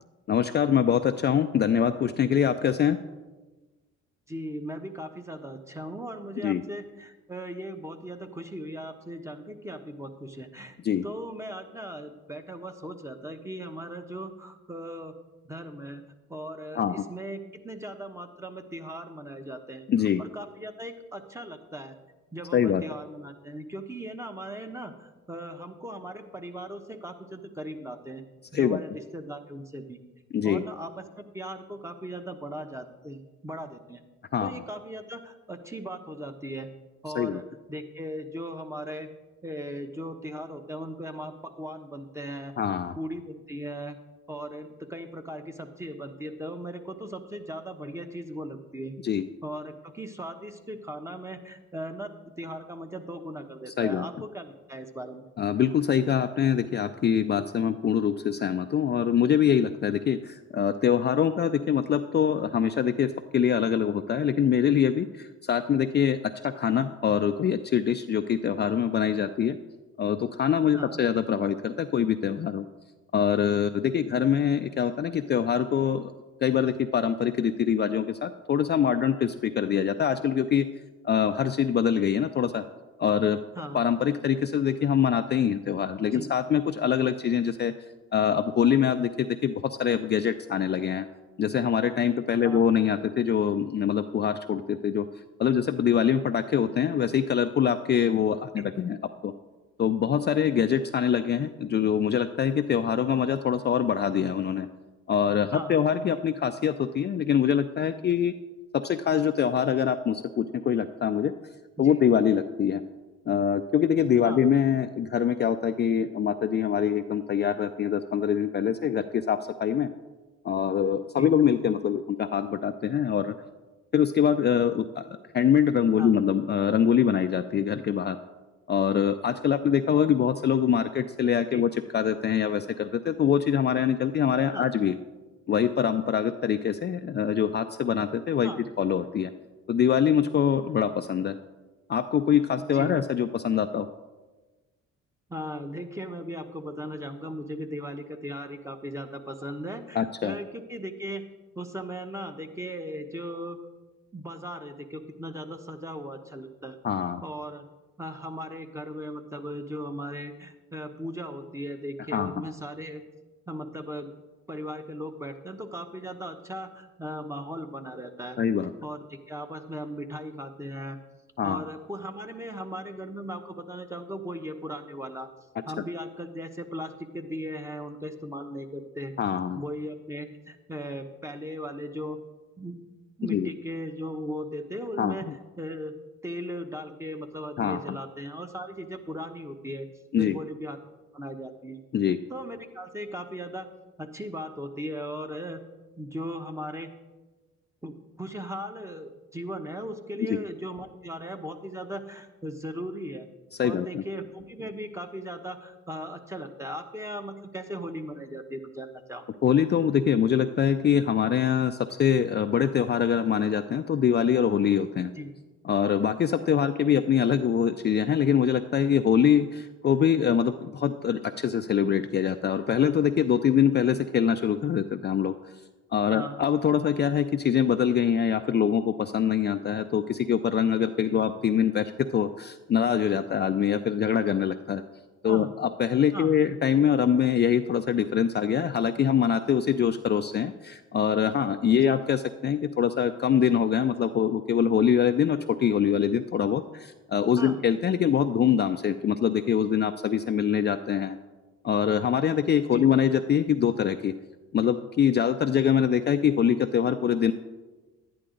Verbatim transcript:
नमस्कार, मैं बहुत अच्छा हूँ, धन्यवाद पूछने के लिए। आप कैसे हैं? जी, मैं भी काफ़ी ज़्यादा अच्छा हूँ और मुझे जी, आपसे अ, ये बहुत ही ज़्यादा खुशी हुई आपसे जान के कि आप भी बहुत खुश हैं। जी, तो मैं आज ना बैठा हुआ सोच रहा था कि हमारा जो अ, धर्म है और हाँ, हाँ। इसमें कितने ज़्यादा मात्रा में त्योहार मनाए जाते हैं जी, और काफ़ी ज़्यादा एक अच्छा लगता है जब सही हम बात है। त्योहार मनाते हैं क्योंकि ये ना हमारे ना अ, हमको हमारे परिवारों से काफ़ी ज़्यादा करीब लाते हैं, जो सही बात हमारे है। रिश्तेदार हैं उनसे भी और जी, ना आपस में प्यार को काफ़ी ज़्यादा बढ़ा जाते बढ़ा देते हैं। तो हाँ, ये काफ़ी ज़्यादा अच्छी बात हो जाती है सही और बात है। देखिए जो हमारे ए, जो त्योहार होते हैं उन पे हमारे पकवान बनते हैं, हाँ, पूड़ी बनती है और त कई प्रकार की सब्ज़ी बनती है, तो मेरे को तो सबसे ज़्यादा बढ़िया चीज़ वो लगती है। जी, और क्योंकि स्वादिष्ट खाना में अ, ना त्योहार का मज़ा दो गुना कर देता सही है। बात है। आपको क्या लगता है इस बारे में? अ, बिल्कुल सही कहा आपने। देखिए, आपकी बात से मैं पूर्ण रूप से सहमत हूँ और मुझे भी यही लगता है। देखिए अ, त्योहारों का देखिए मतलब तो हमेशा देखिए सबके लिए अलग-अलग होता है, लेकिन मेरे लिए भी साथ में देखिए अच्छा खाना और कोई अच्छी डिश जो कि त्योहारों में बनाई जाती है अ, तो खाना मुझे हाँ, सबसे ज़्यादा प्रभावित करता है, कोई भी त्योहार हो। और देखिए घर में क्या होता है ना कि त्योहार को कई बार देखिए पारंपरिक रीति-रिवाज़ों के साथ थोड़ा-सा मॉडर्न ट्विस्ट भी कर दिया जाता है आजकल क्योंकि अ, हर चीज़ बदल गई है ना थोड़ा-सा और हाँ, पारंपरिक तरीके से देखिए हम मनाते ही हैं त्योहार, लेकिन जी, साथ में कुछ अलग-अलग चीज़ें जैसे अ, अब होली में आप देखिए देखिए बहुत सारे अब गैजेट्स आने लगे हैं। जैसे हमारे टाइम पे पहले हाँ, वो नहीं आते थे जो न, मतलब फुहार छोड़ते थे जो मतलब जैसे दिवाली में पटाखे होते हैं, वैसे ही कलरफुल आपके वो आने जी, लगे हैं अब तो। तो बहुत सारे गैजेट्स आने लगे हैं, जो जो मुझे लगता है कि त्योहारों का मज़ा थोड़ा-सा और बढ़ा दिया है उन्होंने। और हर हाँ, त्योहार की अपनी ख़ासियत होती है, लेकिन मुझे लगता है कि सबसे ख़ास जो त्योहार अगर आप मुझसे पूछें कोई लगता है मुझे, तो वो जी, दिवाली लगती है। अ, क्योंकि देखिए हाँ, दिवाली में घर में क्या होता है कि माताजी हमारी एकदम तैयार रहती हैं दस पंद्रह दिन पहले से घर की साफ-सफाई में और सभी जी, लोग मिलके मतलब उनका हाथ बटाते हैं और फिर उसके बाद अ, उ अ, हैंडमेड रंगोली हाँ, मतलब अ, रंगोली बनाई जाती है घर के बाहर। और आजकल आपने देखा होगा कि बहुत से लोग मार्केट से ले आके जी, वो चिपका देते हैं या वैसे कर देते हैं, तो वो चीज़ हमारे यहाँ नहीं चलती, हमारे यहाँ हाँ, आज भी वही परंपरागत तरीके से अ, जो हाथ से बनाते थे वही हाँ, चीज़ फ़ॉलो होती है। तो दिवाली मुझको बड़ा पसंद है। आपको कोई ख़ास त्योहार है जी। ऐसा जो पसंद आता हो? हाँ, देखिए मैं भी आपको बताना चाहूँगा मुझे भी दिवाली का त्योहार ही काफ़ी ज़्यादा पसंद है। अ, अच्छा, क्योंकि देखिए उस समय ना देखिए जो बाज़ार है देखिए वो कितना ज़्यादा सजा हुआ अच्छा लगता है। हाँ, और अ, हमारे घर में मतलब जो हमारे अ, पूजा होती है देखिए हाँ, हाँ, उनमें सारे अ, मतलब अ, परिवार के लोग बैठते हैं तो काफ़ी ज़्यादा अच्छा अ, माहौल बना रहता है। सही बात है। और देखिए आपस में हम मिठाई खाते हैं हाँ, और पु हमारे में हमारे घर में मैं आपको बताना चाहूँगा वही है पुराने वाला। अच्छा, हम भी आजकल जैसे प्लास्टिक के दिए हैं उनका इस्तेमाल नहीं करते। हाँ, हाँ, वही अपने अ, पहले वाले जो उम, जी, मिट्टी के जो वो देते हैं हाँ, उसमें अ, हाँ, तेल डाल के मतलब हाँ, दिए हाँ, जलाते हैं और सारी चीज़ें पुरानी होती है। जी, रंगोली भी हाथ से बनाई जाती है। जी, तो मेरे ख्याल से काफ़ी ज़्यादा अच्छी बात होती है और अ, जो हमारे उ खुशहाल जीवन है, उसके जी, लिए जो हमारा त्योहार है, बहुत ही ज़्यादा ज़रूरी है। सही और बात है। देखिए, होली में भी काफ़ी ज़्यादा अ, अच्छा लगता है। आपके यहाँ मतलब कैसे होली मनाई जाती है? मैं जानना चाहूँगा। होली तो देखिए मुझे लगता है कि हमारे यहाँ सबसे अ, बड़े त्योहार अगर माने जाते हैं तो दिवाली और होली होते हैं। जी, और बाकी सब त्योहार की भी अपनी अलग वो चीज़ें हैं, लेकिन मुझे लगता है कि होली को भी अ, मतलब बहुत अच्छे से सेलिब्रेट किया जाता है और पहले तो देखिए दो तीन दिन पहले से खेलना शुरू कर देते थे हम लोग। और हाँ, अब थोड़ा-सा क्या है कि चीज़ें बदल गई हैं या फिर लोगों को पसंद नहीं आता है, तो किसी के ऊपर रंग अगर फेंक दो जी, आप तीन दिन पहले तो नाराज़ हो जाता है आदमी या फिर झगड़ा करने लगता है। तो हाँ, अब पहले हाँ, के टाइम में और अब में यही थोड़ा-सा डिफ़रेंस आ गया है, हालाँकि हम मनाते उसी जोश-खरोश से हैं और हाँ, ये आप जी, कह सकते हैं कि थोड़ा-सा कम दिन हो गए हैं मतलब हो केवल होली वाले दिन और छोटी होली वाले दिन थोड़ा बहुत अ, उस दिन हाँ, खेलते हैं लेकिन बहुत धूम-धाम से कि मतलब देखिए उस दिन आप सभी से मिलने जाते हैं और हमारे यहाँ देखिए एक होली जी, मनाई जाती है कि दो तरह की, मतलब कि ज़्यादातर जगह मैंने देखा है कि होली का त्योहार पूरे दिन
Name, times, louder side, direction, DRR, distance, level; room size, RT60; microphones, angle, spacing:
voice 1, 0.3-3.0 6.4-6.6 10.8-11.0 16.8-17.0 19.9-20.2 22.5-22.8 28.5-28.8 30.3-30.6 34.3-34.5 37.1-37.4 42.6-43.0 49.0-49.3 53.7-54.0 55.4-66.2 66.4-69.6 70.0-72.6 73.1-76.1 76.4-80.7 81.0-82.6 83.0-83.4 83.7-87.7 88.1-91.1 91.4-95.1 95.4-99.0 99.2-99.3 99.8-104.7 105.1-108.3 108.7-111.3 111.8-112.8 113.3-119.9 120.4-123.3 123.9-125.1 125.3-128.2 128.7-134.9 135.5-138.5 138.8-139.3 139.7-141.4 141.9-143.9 150.0-150.4 156.8-157.2 162.1-162.3 168.4-168.7 171.4-171.6 179.2-179.6 183.3-183.5 185.0-185.3 187.6-188.0 190.1-190.4 191.9-192.2 200.2-200.4 203.6-204.0 209.4-215.1 215.6-225.3 225.9-234.8 235.2-251.2 251.6-254.1 254.5-257.3, left 8 dB, 35° left, 8 dB, 0.4 m, -24 dB
voice 2, 4.3-10.7 11.0-15.1 15.5-16.0 16.3-19.8 20.2-22.0 22.3-28.2 28.5-30.0 30.4-34.0 34.4-36.7 37.0-37.4 37.7-39.1 39.4-42.5 43.0-44.0 44.3-48.9 49.4-52.1 52.4-55.2 70.7-71.0 83.6-83.8 86.1-86.3 92.4-92.6 98.6-98.7 105.5-105.8 111.9-112.0 114.2-114.5 121.2-121.3 126.0-126.1 131.5-131.6 134.5-134.7 138.4-138.7 142.7-142.9 145.3-151.2 151.6-153.6 154.1-156.8 157.2-157.6 158.0-163.0 163.5-164.1 164.5-168.4 168.8-171.0 171.4-175.3 175.7-179.1 179.6-182.2 182.6-182.8 183.2-185.3 185.6-185.9 186.2-189.9 190.2-190.8 191.1-191.8 192.3-193.7 194.0-195.6 196.0-196.9 197.8-203.3 203.6-209.3 215.2-215.3 216.6-216.8 226.1-226.4 231.1-231.2 235.2-235.5 236.1-236.4 241.8-241.9 247.4-247.6 252.7-252.9, equal, 10° right, 7 dB, 0.9 m, -38 dB
11.0 x 9.8 x 3.8 m, 1.2 s
cardioid pair, 90°, 30 cm